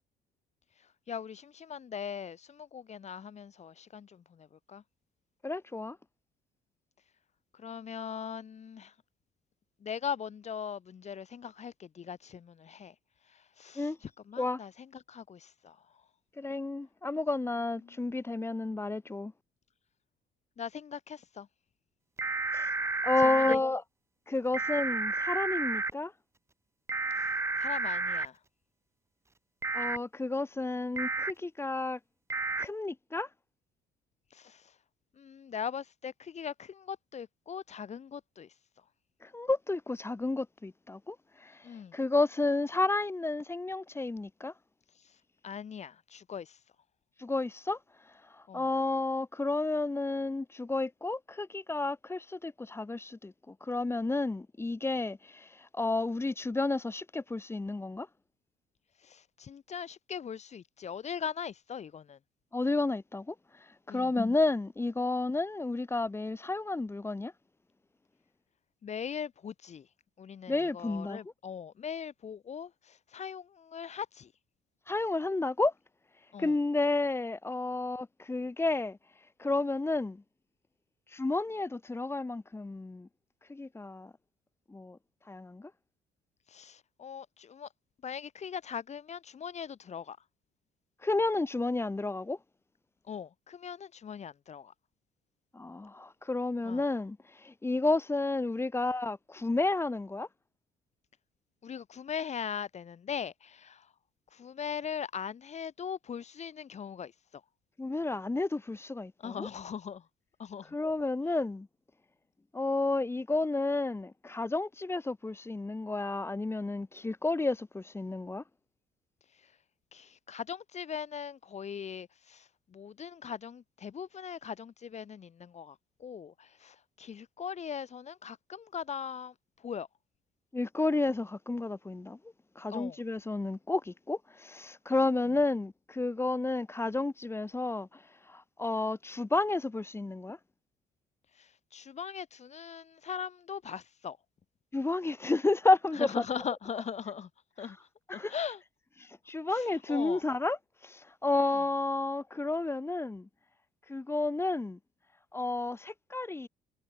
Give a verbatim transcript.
야, 우리 심심한데 스무고개나 하면서 시간 좀 보내볼까? 그래, 좋아. 그러면 내가 먼저 문제를 생각할게. 네가 질문을 해. 응, 잠깐만, 좋아. 나 생각하고 있어. 그래, 아무거나 준비되면은 말해줘. 나 생각했어. 질문해. 어, 그것은 사람입니까? 사람 아니야. 어, 그것은 크기가 큽니까? 음, 내가 봤을 때 크기가 큰 것도 있고 작은 것도 있어. 큰 것도 있고 작은 것도 있다고? 음, 그것은 살아있는 생명체입니까? 아니야. 죽어 있어. 죽어 있어? 어, 어, 그러면은 죽어 있고 크기가 클 수도 있고 작을 수도 있고. 그러면은 이게 어, 우리 주변에서 쉽게 볼 수 있는 건가? 진짜 쉽게 볼 수 있지. 어딜 가나 있어, 이거는. 어딜 가나 있다고? 음, 그러면은 이거는 우리가 매일 사용하는 물건이야? 매일 보지. 우리는 매일 이거를, 본다고? 어, 매일 보고 사용을 하지. 사용을 한다고? 어, 근데 어 그게 그러면은 주머니에도 들어갈 만큼 크기가 뭐 다양한가? 어, 주머, 만약에 크기가 작으면 주머니에도 들어가. 크면은 주머니에 안 들어가고? 어, 크면은 주머니에 안 들어가. 아, 어, 그러면은 이것은 우리가 구매하는 거야? 우리가 구매해야 되는데, 구매를 안 해도 볼 수 있는 경우가 있어. 구매를 안 해도 볼 수가 있다고? 어, 어. 그러면은 어, 이거는 가정집에서 볼 수 있는 거야? 아니면은 길거리에서 볼 수 있는 거야? 기- 가정집에는 거의 모든 가정, 대부분의 가정집에는 있는 것 같고, 길거리에서는 가끔 가다 보여. 길거리에서 가끔 가다 보인다고? 어, 가정집에서는 꼭 있고? 음. 그러면은 그거는 가정집에서 어, 주방에서 볼 수 있는 거야? 주방에 두는 사람도 봤어. 주방에 두는 사람도 봤다. 주방에 두는 어, 사람? 음. 어, 그러면은 그거는 어, 색깔이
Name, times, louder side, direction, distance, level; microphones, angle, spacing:
voice 1, 1.1-4.8 7.6-8.9 9.8-12.9 13.3-15.8 17.8-18.0 20.6-21.5 23.2-23.6 27.1-27.3 27.6-28.4 34.3-34.7 35.2-38.5 41.6-41.9 45.4-46.6 48.5-48.7 59.0-62.2 63.9-64.1 68.8-69.9 70.2-74.3 76.3-76.6 86.5-87.7 88.0-90.2 93.1-94.7 96.6-96.8 101.6-103.9 104.3-107.1 109.2-110.1 110.4-110.7 119.9-129.9 132.7-133.0 141.4-144.2 146.0-147.3 147.6-147.8 148.1-148.6 149.5-150.2 151.5-151.6, left 7 dB, 40° left, 5.3 m, -40 dB
voice 2, 5.4-6.0 13.8-14.0 14.4-14.6 16.4-19.3 22.5-22.7 23.0-23.8 24.3-26.1 29.7-32.0 32.6-33.3 39.2-44.5 47.2-53.3 53.6-58.1 62.5-67.3 70.5-71.2 74.9-75.7 76.4-79.0 79.4-80.2 81.1-83.1 83.5-84.1 84.7-85.0 85.3-85.7 91.0-92.4 95.5-100.3 107.8-109.5 110.6-111.7 112.5-118.4 130.5-132.2 132.6-140.4 144.7-146.2 147.6-147.8 148.1-148.3 149.0-153.3 153.9-154.8 155.3-156.5, left 2 dB, 15° left, 2.2 m, -31 dB
sound 1, 22.2-23.6 24.5-25.9 26.9-28.3 29.6-30.0 31.0-31.3 32.3-32.6, right 3 dB, 15° right, 1.3 m, -31 dB
cardioid pair, 110°, 17 cm